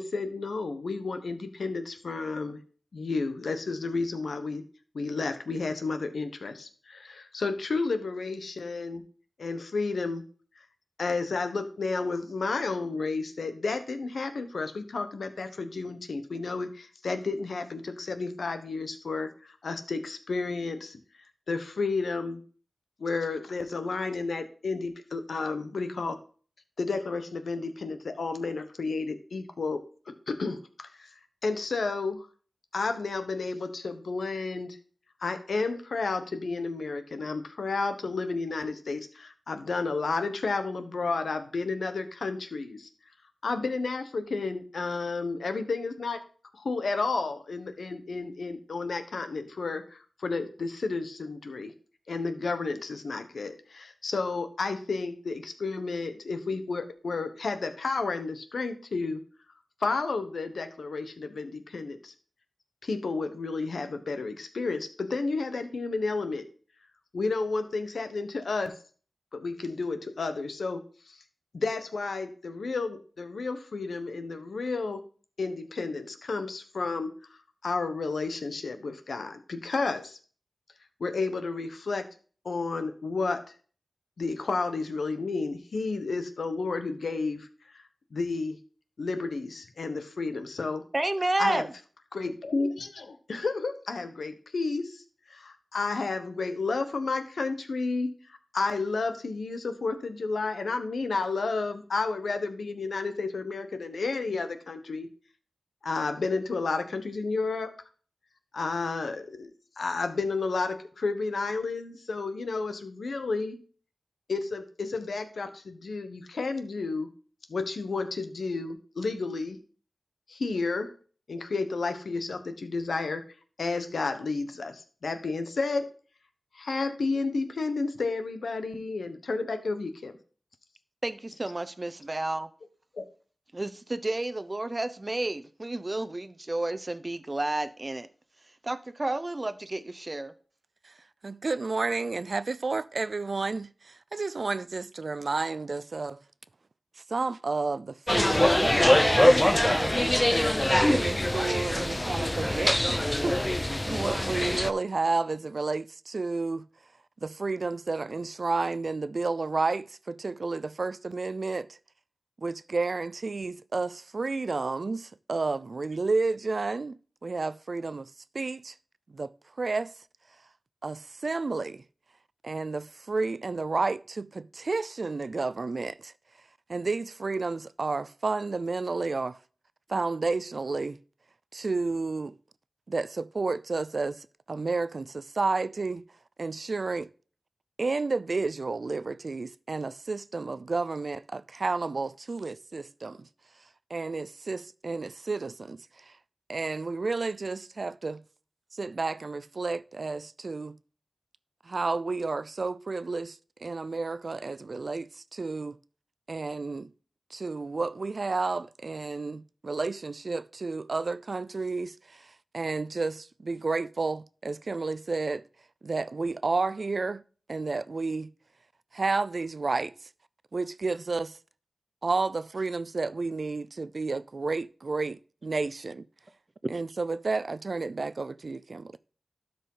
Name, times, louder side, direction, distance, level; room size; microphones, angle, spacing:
voice 1, 0.0-2.6 2.9-4.6 4.9-9.0 9.4-10.2 11.0-21.0 21.5-22.4 23.0-26.2 26.8-29.8 30.3-31.1 31.4-32.3 32.7-34.8 35.2-42.9 43.4-46.2 46.5-51.7 52.1-59.2 59.8-62.1 62.8-66.4 67.1-68.7 69.3-71.2 71.5-75.0 75.4-80.2 81.0-82.0 82.4-83.4 84.2-87.5 87.7-87.8 88.1-88.6 89.0-90.8 91.4-91.6 92.1-95.0 95.3-98.1 98.5-105.1 105.8-107.7 108.5-109.5 109.8-113.5 114.3-117.1 117.5-119.6 120.3-120.9 121.3-123.2 123.6-125.9 126.5-130.1 132.9-133.0, left 3 dB, 90° left, 1.1 m, -31 dB
voice 2, 90.9-91.7 131.0-132.5 133.5-138.1 138.6-140.3, right 2 dB, 35° right, 0.7 m, -31 dB
voice 3, 141.2-146.2 147.1-150.2 150.7-156.6 157.2-161.8 162.4-168.7 169.1-169.9 170.8-171.8 172.4-176.1 176.7-179.4 179.9-181.0 181.5-182.3 182.9-186.0 186.4-187.1 187.8-193.3 193.9-196.1 196.5-198.2 198.7-200.8 201.6-205.8 206.3-206.9 207.3-215.4 215.8-217.2 217.5-218.3 218.9-219.9 220.5-221.4 222.0-226.1 226.7-229.0, right 3 dB, 65° right, 0.4 m, -31 dB
sound 1, 148.1-154.7, left 1 dB, 20° left, 0.6 m, -23 dB
12.0 x 5.1 x 3.8 m
wide cardioid pair, 60°, 0 cm